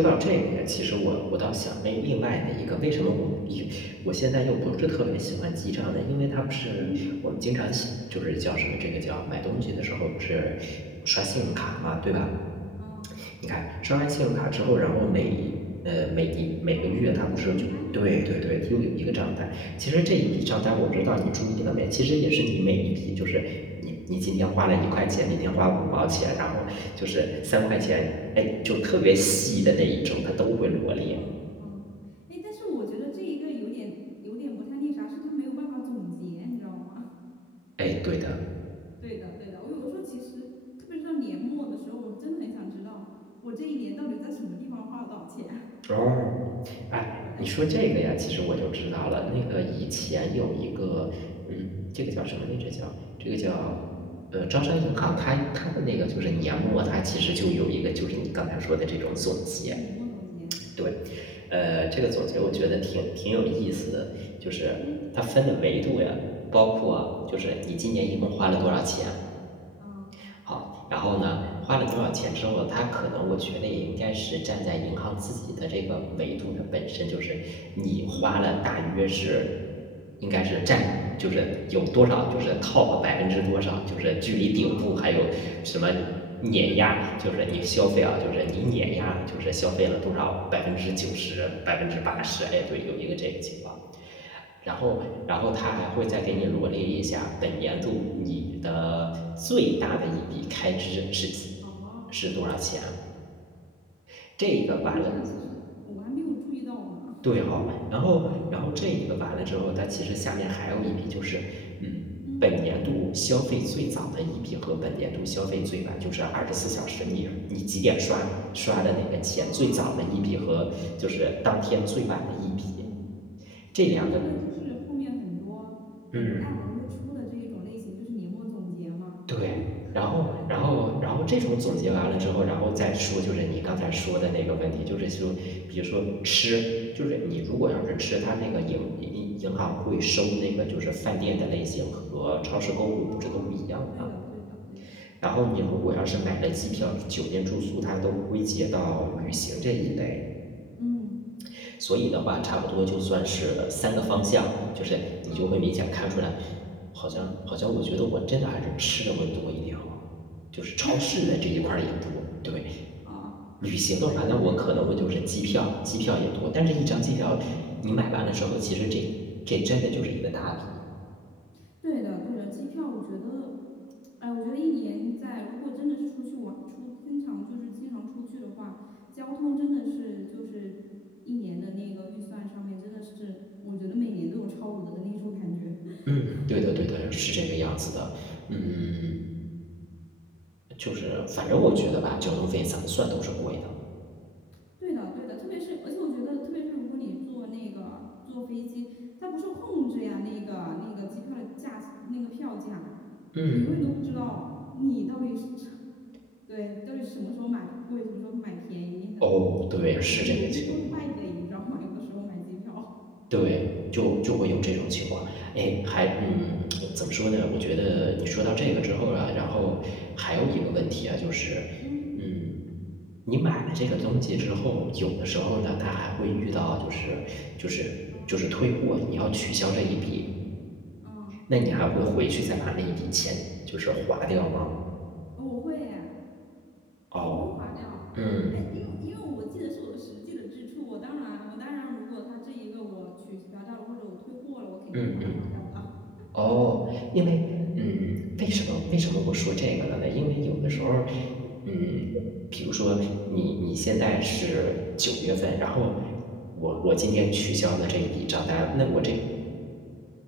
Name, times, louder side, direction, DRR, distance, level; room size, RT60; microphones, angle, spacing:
voice 1, 0.0-6.8 7.2-12.3 13.1-15.5 15.8-17.5 17.9-28.1 28.4-31.2 37.8-38.4 45.9-52.9 53.2-53.7 54.3-59.7 60.8-64.8 65.1-66.2 66.5-69.1 70.1-70.6 70.9-79.5 80.2-80.9 81.2-86.0 86.4-93.7 94.0-101.5 102.1-102.9 104.1-105.1 107.2-107.6 107.9-112.1 112.4-118.3 118.5-122.7 123.5-124.2 126.1-126.5 129.3-129.6 129.9-136.6 136.9-144.1 144.8-150.2 151.5-154.5 154.7-156.5 156.9-160.0 160.5-162.8 163.6-169.0 169.5-170.8 186.1-189.2 190.8-193.7 203.3-203.7 209.2-210.6 213.3-216.7 216.9-221.8 222.1-222.6 223.3-227.9 228.3-230.2 231.5-234.7 237.1-237.5 238.1-238.6 244.9-245.4 246.3-247.5 247.8-252.2 252.5-256.1 256.5-259.1, right 2 dB, 90° right, -3 dB, 1.6 m, -26 dB
voice 2, 12.8-13.1 16.8-17.0 17.3-18.1 20.2-20.4 25.6-25.9 27.1-27.3 31.1-31.8 32.3-37.1 39.0-40.5 40.8-43.0 43.4-45.6 47.2-47.5 53.7-53.9 56.4-56.8 59.6-60.6 64.8-65.0 69.8-70.1 78.1-78.4 82.4-82.7 84.6-84.9 85.9-86.0 92.1-92.4 98.1-98.4 101.6-102.2 104.9-105.6 105.9-107.2 108.3-108.5 112.2-112.5 117.0-117.3 119.4-119.8 122.7-123.1 123.9-125.7 126.1-129.2 130.2-130.5 134.7-134.9 137.7-138.0 143.1-143.5 143.9-144.8 145.2-145.4 150.8-151.2 155.3-155.6 157.1-157.3 160.8-161.0 163.0-163.3 164.0-164.8 166.5-166.7 171.6-173.5 174.2-178.7 179.2-180.7 181.3-183.4 183.6-186.4 187.3-187.4 191.4-191.5 194.8-198.0 198.3-198.8 199.2-202.9 203.5-204.4 204.7-205.8 206.5-209.2 209.9-212.9 216.1-216.3 221.8-222.0 228.1-228.4 231.0-231.3 235.4-236.1 237.3-238.1 238.5-245.9 246.5-246.7 247.5-247.6 250.7-250.9 256.7-257.1, left 1 dB, 60° left, -3 dB, 2.3 m, -35 dB
22.0 x 8.6 x 4.3 m, 2.2 s
head